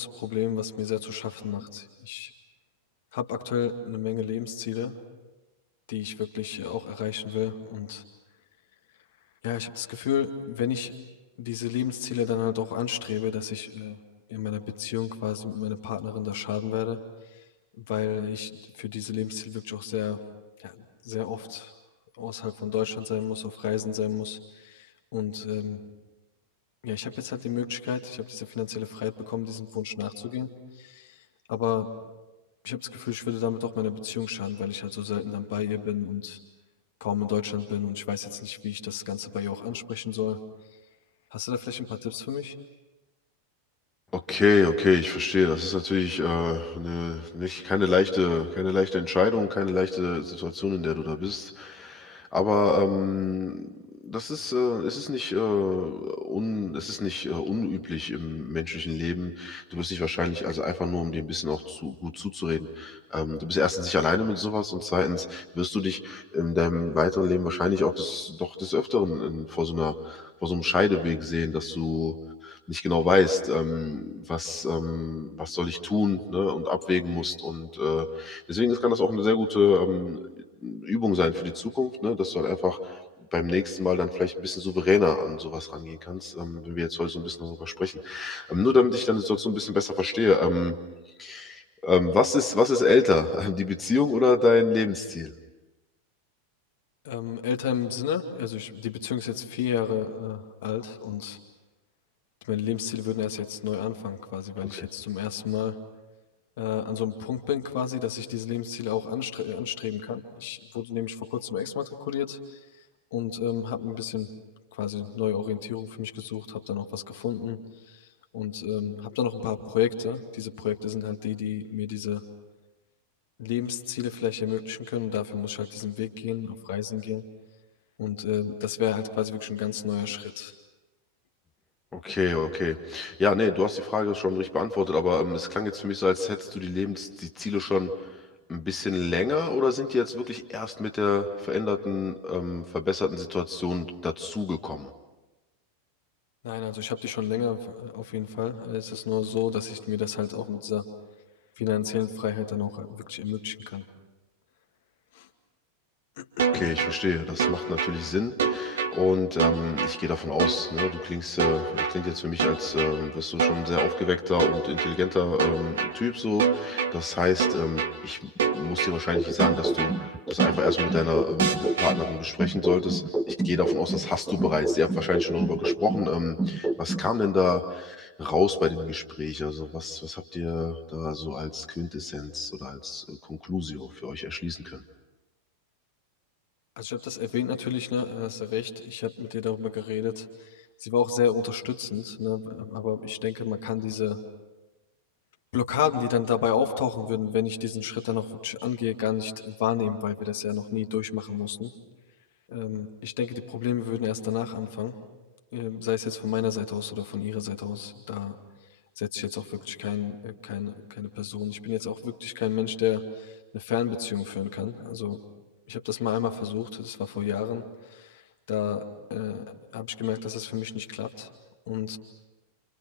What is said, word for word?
Problem, was mir sehr zu schaffen macht. Ich habe aktuell eine Menge Lebensziele, die ich wirklich auch erreichen will. Und ja, ich habe das Gefühl, wenn ich diese Lebensziele dann halt auch anstrebe, dass ich äh, in meiner Beziehung quasi mit meiner Partnerin da schaden werde, weil ich für diese Lebensziele wirklich auch sehr, ja, sehr oft außerhalb von Deutschland sein muss, auf Reisen sein muss. Und ähm, ja, ich habe jetzt halt die Möglichkeit, ich habe diese finanzielle Freiheit bekommen, diesem Wunsch nachzugehen. Aber ich habe das Gefühl, ich würde damit auch meiner Beziehung schaden, weil ich halt so selten dann bei ihr bin und kaum in Deutschland bin. Und ich weiß jetzt nicht, wie ich das Ganze bei ihr auch ansprechen soll. Hast du da vielleicht ein paar Tipps für mich? Okay, okay, ich verstehe. Das ist natürlich äh, eine, nicht, keine leichte, keine leichte Entscheidung, keine leichte Situation, in der du da bist. Aber ähm, das ist, äh, es ist nicht, äh, un, es ist nicht äh, unüblich im menschlichen Leben. Du wirst dich wahrscheinlich, also einfach nur, um dir ein bisschen auch zu, gut zuzureden, ähm, du bist erstens nicht alleine mit sowas und zweitens wirst du dich in deinem weiteren Leben wahrscheinlich auch des, doch des Öfteren in, vor so einer, vor so einem Scheideweg sehen, dass du nicht genau weißt, ähm, was, ähm, was soll ich tun, ne, und abwägen musst. Und äh, deswegen kann das auch eine sehr gute ähm, Übung sein für die Zukunft, ne, dass du halt einfach beim nächsten Mal dann vielleicht ein bisschen souveräner an sowas rangehen kannst, ähm, wenn wir jetzt heute so ein bisschen darüber sprechen. Ähm, nur damit ich deine Situation ein bisschen besser verstehe. Ähm, ähm, was ist, was ist älter, die Beziehung oder dein Lebensziel? Ähm, älter im Sinne, also ich, die Beziehung ist jetzt vier Jahre äh, alt und meine Lebensziele würden erst jetzt neu anfangen quasi, weil ich Okay. jetzt zum ersten Mal äh, an so einem Punkt bin quasi, dass ich diese Lebensziele auch anstre äh, anstreben kann. Ich wurde nämlich vor kurzem exmatrikuliert und ähm, habe ein bisschen quasi neue Orientierung für mich gesucht, habe dann auch was gefunden und ähm, habe dann noch ein paar Projekte. Diese Projekte sind halt die, die mir diese Lebensziele vielleicht ermöglichen können. Dafür muss ich halt diesen Weg gehen, auf Reisen gehen und äh, das wäre halt quasi wirklich ein ganz neuer Schritt. Okay, okay. Ja, nee, du hast die Frage schon richtig beantwortet, aber ähm, es klang jetzt für mich so, als hättest du die Lebens die Ziele schon ein bisschen länger oder sind die jetzt wirklich erst mit der veränderten, ähm, verbesserten Situation dazugekommen? Nein, also ich habe die schon länger äh, auf jeden Fall. Es ist nur so, dass ich mir das halt auch mit dieser finanziellen Freiheit dann auch äh, wirklich ermöglichen kann. Okay, ich verstehe. Das macht natürlich Sinn. Und ähm, ich gehe davon aus, ne, du klingst, äh, du klingst jetzt für mich, als äh, bist du schon ein sehr aufgeweckter und intelligenter ähm, Typ so. Das heißt, ähm, ich muss dir wahrscheinlich nicht sagen, dass du das einfach erstmal mit deiner ähm, Partnerin besprechen solltest. Ich gehe davon aus, das hast du bereits. Ihr habt wahrscheinlich schon darüber gesprochen. Ähm, was kam denn da raus bei dem Gespräch? Also was, was habt ihr da so als Quintessenz oder als äh, Conclusio für euch erschließen können? Also ich habe das erwähnt natürlich, ne, hast du recht. Ich habe mit ihr darüber geredet. Sie war auch sehr unterstützend, ne, aber ich denke, man kann diese Blockaden, die dann dabei auftauchen würden, wenn ich diesen Schritt dann auch wirklich angehe, gar nicht wahrnehmen, weil wir das ja noch nie durchmachen mussten. Ähm, ich denke, die Probleme würden erst danach anfangen, ähm, sei es jetzt von meiner Seite aus oder von ihrer Seite aus. Da setze ich jetzt auch wirklich kein, äh, keine, keine Person. Ich bin jetzt auch wirklich kein Mensch, der eine Fernbeziehung führen kann. Also ich habe das mal einmal versucht, das war vor Jahren. Da äh, habe ich gemerkt, dass das für mich nicht klappt. Und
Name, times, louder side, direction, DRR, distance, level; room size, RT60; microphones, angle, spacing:
voice 1, 0.0-2.3 3.1-5.0 5.9-8.0 9.4-10.9 11.4-14.0 14.3-17.0 17.3-17.4 17.8-20.2 20.6-21.7 22.2-25.8 26.8-31.2 31.5-31.9 32.6-36.4 37.0-40.4 41.3-42.6 97.0-101.4 102.4-105.8 106.6-112.8 113.1-114.3 114.7-118.1 118.3-122.2 123.4-127.2 128.0-130.5 146.4-150.8 151.6-153.8 155.1-155.3 156.2-156.8 186.8-194.2 195.5-201.7 202.5-205.0 205.5-208.4 209.0-215.2 215.7-218.8 219.1-221.3 221.7-222.0, left 10 dB, 55° left, 4 dB, 2.3 m, -30 dB
voice 2, 44.1-53.7 54.0-72.1 72.4-80.2 80.6-83.0 83.3-90.7 91.2-95.3 104.7-104.8 131.9-137.9 138.5-144.9 156.5-173.0 173.3-184.8, left 4 dB, 15° left, 3 dB, 1.7 m, -27 dB
sound 1, 156.4-156.9 157.4-157.9 158.4-158.9 159.4-159.9 160.4-160.9 161.4-161.9 162.4-162.9 163.4-163.9 164.4-164.9 165.4-165.9 166.4-166.9 167.4-167.9 168.4-168.9 169.4-169.9 170.4-170.9 171.4-171.9, right 6 dB, 65° right, 2.4 m, -24 dB
sound 2, 169.1-172.1 172.4-176.1 176.4-177.1, right 2 dB, 5° right, 1.0 m, -28 dB
29.0 x 29.0 x 6.3 m, 1.1 s
figure-of-eight pair, 90°, 0 cm